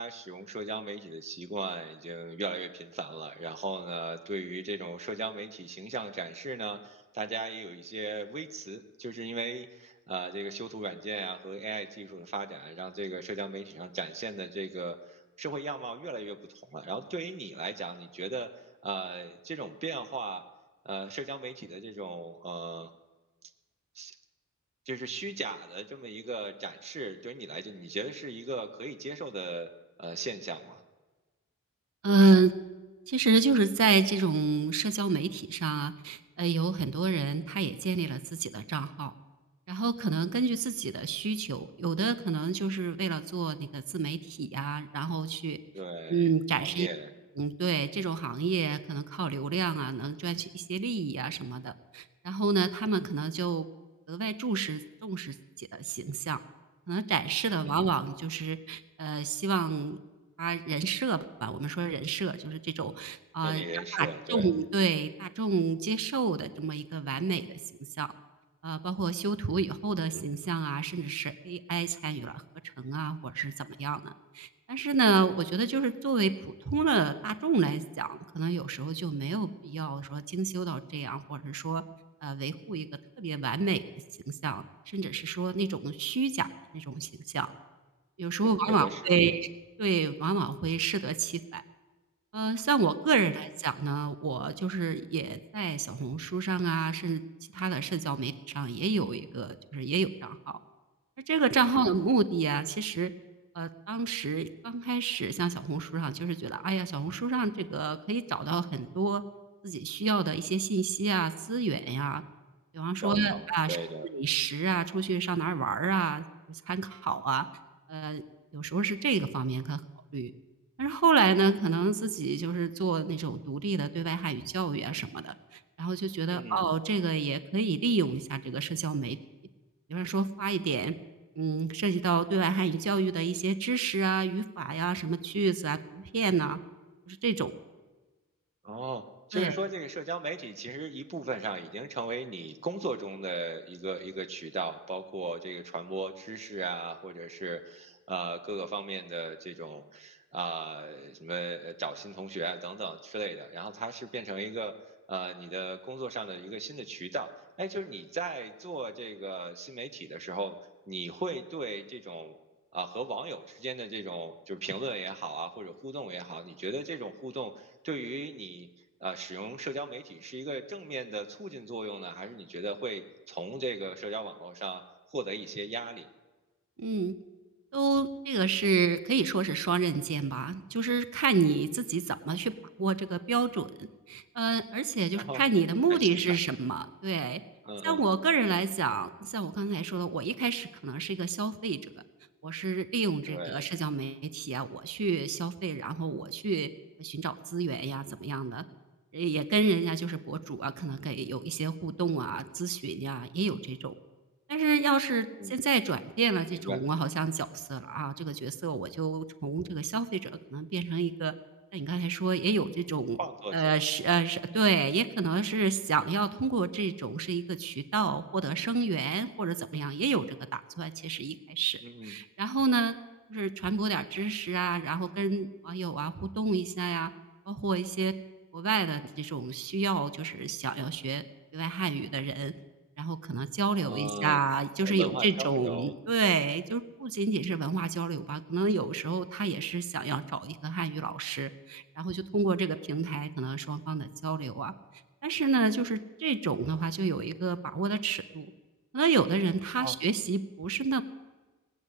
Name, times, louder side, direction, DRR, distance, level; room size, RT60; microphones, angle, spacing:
voice 1, 0.0-18.5 18.8-20.4 20.8-22.9 23.9-24.1 24.9-29.7 30.0-30.8 45.7-46.3 46.6-47.1 57.4-57.7 63.4-64.5 88.4-89.3 93.2-93.4 101.6-101.8 113.0-114.1 126.3-126.6 138.6-139.0 139.3-154.7 155.1-157.3 157.6-160.6 160.9-162.4 162.7-168.7 169.0-174.8 175.1-176.1 181.5-181.7 185.2-185.4 185.9-186.4 187.6-188.0 193.3-193.7 205.4-205.5 206.5-206.8 213.2-213.8 221.8-222.1 233.7-234.4 234.8-235.9 249.8-250.0, right 3 dB, 30° right, 8 dB, 0.8 m, -37 dB
voice 2, 32.0-32.5 33.1-39.1 39.7-45.6 46.1-46.9 47.4-53.7 54.1-56.4 56.9-60.0 60.4-67.6 68.0-68.1 68.6-72.4 72.8-81.8 82.2-82.9 83.2-83.8 84.4-86.5 86.7-87.5 88.2-89.5 89.8-91.6 92.3-97.2 97.5-100.6 101.2-103.1 103.5-109.2 109.6-112.2 112.7-113.8 114.1-117.5 117.9-118.2 118.5-119.8 120.1-120.3 120.8-125.3 125.8-129.2 129.9-131.0 131.4-136.6 137.1-137.5 139.3-139.6 176.8-177.1 177.7-182.5 182.8-187.4 187.8-191.8 192.4-196.7 197.0-198.6 199.1-204.0 204.5-211.3 211.7-213.2 213.5-223.0 223.3-227.1 227.5-228.2 228.5-231.2 231.5-232.5 233.0-244.7 245.2-248.5 248.9-251.0, right 5 dB, 80° right, 13 dB, 0.6 m, -29 dB
19.0 x 8.7 x 8.1 m, 1.2 s
head